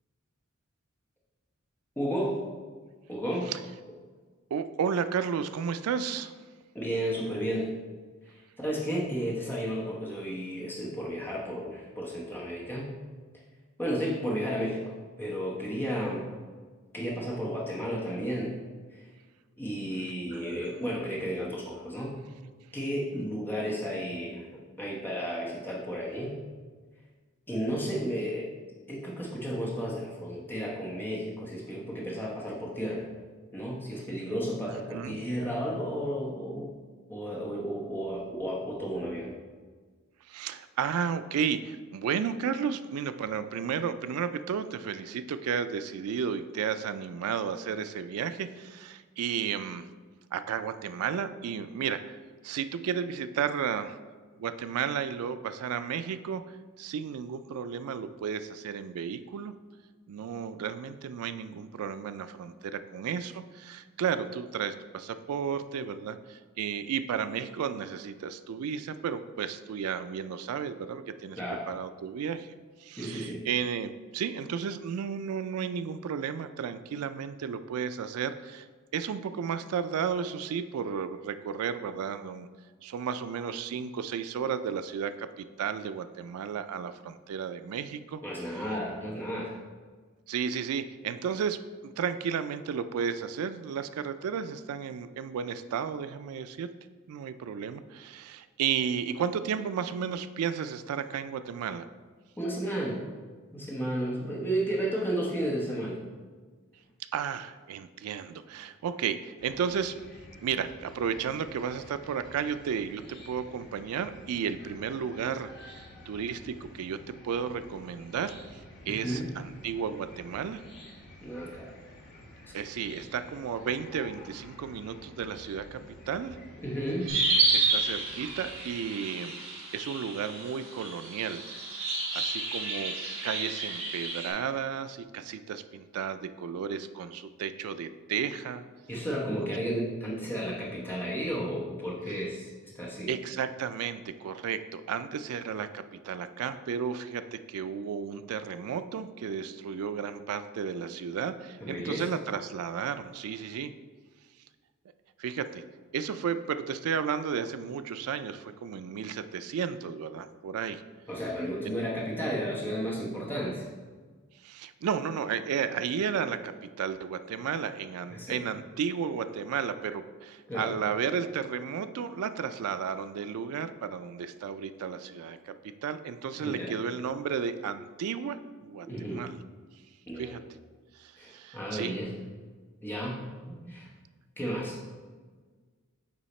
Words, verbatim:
Oh, hola Carlos, ¿cómo estás? Ujú. Ah, ok. Bueno, Carlos, mira, para primero, primero que todo, te felicito que has decidido y te has animado a hacer ese viaje y mm, acá a Guatemala. Y mira, si tú quieres visitar ah, Guatemala y luego pasar a México, sin ningún problema lo puedes hacer en vehículo. No, realmente no hay ningún problema en la frontera con eso. Claro, tú traes tu pasaporte, ¿verdad? Eh, y para México necesitas tu visa, pero pues tú ya bien lo sabes, ¿verdad? Porque tienes preparado tu viaje. Eh, sí, entonces no, no, no hay ningún problema, tranquilamente lo puedes hacer. Es un poco más tardado, eso sí, por recorrer, ¿verdad? Don- Son más o menos cinco o seis horas de la ciudad capital de Guatemala a la frontera de México. No es nada, no es nada. Sí, sí, sí. Entonces, tranquilamente lo puedes hacer. Las carreteras están en, en buen estado, déjame decirte. No hay problema. ¿Y, y cuánto tiempo más o menos piensas estar acá en Guatemala? Ah, entiendo. Ok, entonces, mira, aprovechando que vas a estar por acá, yo te, yo te puedo acompañar y el primer lugar turístico que yo te puedo recomendar es Ujú. Antigua Guatemala. No, claro. Eh, sí, está como a veinte, veinticinco minutos de la ciudad capital, Ujú. está cerquita y es un lugar muy colonial, así como calles empedradas y casitas pintadas de colores con su techo de teja. ¿Y esto era como que alguien antes era la capital ahí o, o por qué es, está así? Exactamente, correcto. Antes era la capital acá, pero fíjate que hubo un terremoto que destruyó gran parte de la ciudad, entonces la ¿Oyes? trasladaron, sí, sí, sí. Fíjate, eso fue, pero te estoy hablando de hace muchos años, fue como en mil setecientos, ¿verdad? Por ahí. O sea, pero entonces En- no era capital, era la ciudad más importante. No, no, no, eh, eh, ahí era la capital de Guatemala, en, An- en Así, Antigua Guatemala, pero al claro. haber el terremoto la trasladaron del lugar para donde está ahorita la ciudad de capital, entonces le Ya. quedó el nombre de Antigua Ujú. Guatemala, Ya. fíjate, Ah, ¿sí? oye, ya. ¿Qué más?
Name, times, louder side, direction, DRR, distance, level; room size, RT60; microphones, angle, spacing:
voice 1, 2.0-2.4 3.1-3.5 6.7-7.7 8.6-13.0 13.8-16.3 16.9-18.5 18.9-19.1 19.6-22.2 22.7-24.5 24.8-26.4 27.5-28.5 28.9-33.1 33.5-39.3 71.4-71.7 73.0-73.4 88.2-89.6 102.4-103.0 103.5-106.0 118.9-119.3 121.2-121.7 126.6-127.1 132.4-132.5 138.9-143.1 151.6-152.1 161.1-163.7 168.1-168.4 170.5-170.8 176.3-176.7 178.9-179.2 180.1-180.4 181.2-182.2 182.8-183.9 184.4-184.8, equal, 10° left, -4 dB, 0.9 m, -33 dB
voice 2, 4.5-6.3 20.3-20.4 34.9-35.2 40.3-49.9 50.3-52.2 52.4-54.0 54.4-59.5 60.1-71.4 71.7-72.5 72.8-78.7 78.9-82.5 82.8-88.2 90.3-96.7 97.1-101.9 107.1-110.0 110.4-118.3 118.9-120.6 122.5-125.8 126.1-126.4 127.5-129.4 129.7-131.4 131.8-132.9 133.2-138.6 139.4-139.5 143.1-153.7 155.2-155.6 155.9-160.8 161.7-161.8 164.4-175.6 175.8-179.4 180.2-180.4 181.0-182.0, right 7 dB, 85° right, 11 dB, 0.3 m, -33 dB
Chicken rooster / Cricket, 109.4-128.5, left 1 dB, 50° left, 1.3 m, -50 dB
sound 1, 127.1-134.3, right 3 dB, 65° right, 1.4 m, -30 dB
8.2 x 2.8 x 4.2 m, 1.5 s
head